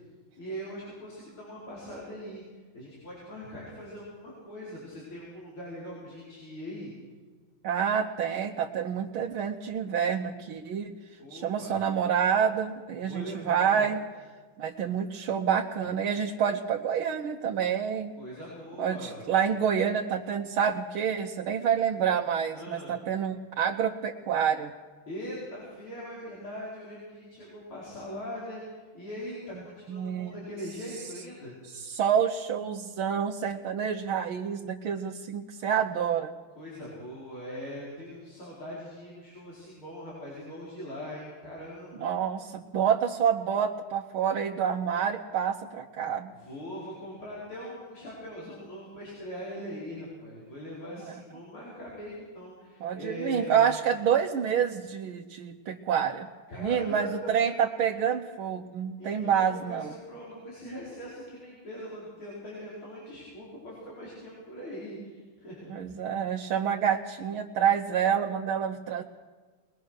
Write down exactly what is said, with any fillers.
E eu acho que eu consigo dar uma passada aí. A gente pode marcar de fazer alguma coisa. Você tem algum lugar legal pra gente ir aí? Ah, tem. Tá tendo muito evento de inverno aqui. Opa. Chama sua namorada, aí a gente vai. Vai ter muito show bacana. E a gente pode ir para Goiânia também. Coisa boa. Pode, lá em Goiânia tá tendo, sabe o quê? Você nem vai lembrar mais, ah. mas tá tendo agropecuário. Eita, fiel, é verdade. Eu lembro que a gente chegou a passar lá, né? E aí, tá continuando daquele jeito ainda? Só o showzão, sertanejo raiz, daqueles assim que você adora. Coisa boa, é. Tenho saudade de ir no show assim bom, rapaz, igual os de lá, hein? Caramba. Nossa, bota sua bota pra fora aí do armário e passa pra cá. Vou, vou comprar até um chapéuzão novo pra estrear ele aí, rapaz. Vou levar assim, vamos marcar bem então. Pode é... vir, eu acho que é dois meses de, de pecuária. Caramba. Mas o trem tá pegando fogo, não tem e base não. Pronto, com esse recesso aqui na empresa, vou tentar inventar uma desculpa pra ficar mais tempo por aí. Pois é, chama a gatinha, traz ela, manda ela trazer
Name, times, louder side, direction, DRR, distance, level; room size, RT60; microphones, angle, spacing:
voice 1, 0.4-2.4 2.7-6.9 11.2-11.8 13.0-13.9 18.2-19.2 22.5-23.0 25.1-31.5 36.5-42.1 46.3-53.7 56.5-57.4 59.0-65.7, equal, 80° left, -6 dB, 5.6 m, -41 dB
voice 2, 7.6-11.0 11.3-14.0 14.6-18.2 18.8-24.7 29.9-30.4 31.8-36.3 42.0-46.3 52.8-56.3 56.6-59.9 65.7-69.0, right 8 dB, 80° right, 1 dB, 1.7 m, -28 dB
21.5 x 21.0 x 6.5 m, 1.4 s
omnidirectional pair, 2.3 m